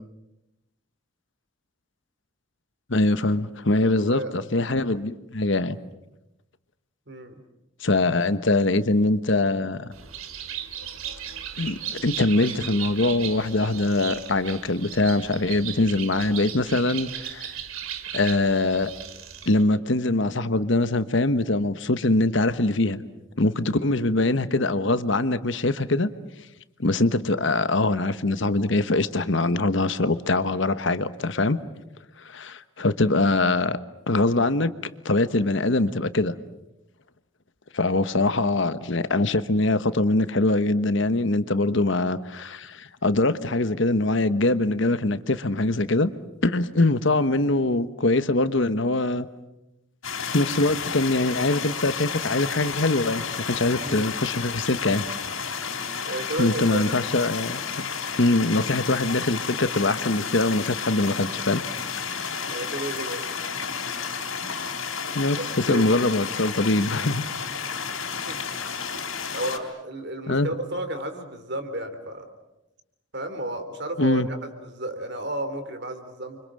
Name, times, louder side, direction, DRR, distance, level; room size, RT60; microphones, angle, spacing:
voice 1, 2.9-5.8 7.8-9.9 11.6-17.6 18.1-18.9 19.5-23.0 23.4-26.1 26.8-31.6 32.2-33.8 34.1-34.7 35.0-36.3 37.7-46.1 46.4-49.3 50.3-55.1 56.4-57.9 58.2-61.9 65.1-67.3 70.3-70.5 74.0-74.3, left 2 dB, 60° left, 12 dB, 1.2 m, -23 dB
voice 2, 3.8-4.3 7.1-7.4 23.8-24.0 53.8-54.1 56.0-57.1 62.5-63.3 65.3-65.9 68.3-68.4 69.3-72.3 73.1-76.4, right 1 dB, 55° right, 8 dB, 3.5 m, -33 dB
Bird, 9.9-19.6, right 9 dB, 90° right, 2.4 m, -36 dB
sound 1, 50.0-69.6, left 6 dB, 75° left, 3.7 m, -32 dB
30.0 x 25.5 x 7.7 m, 0.94 s
head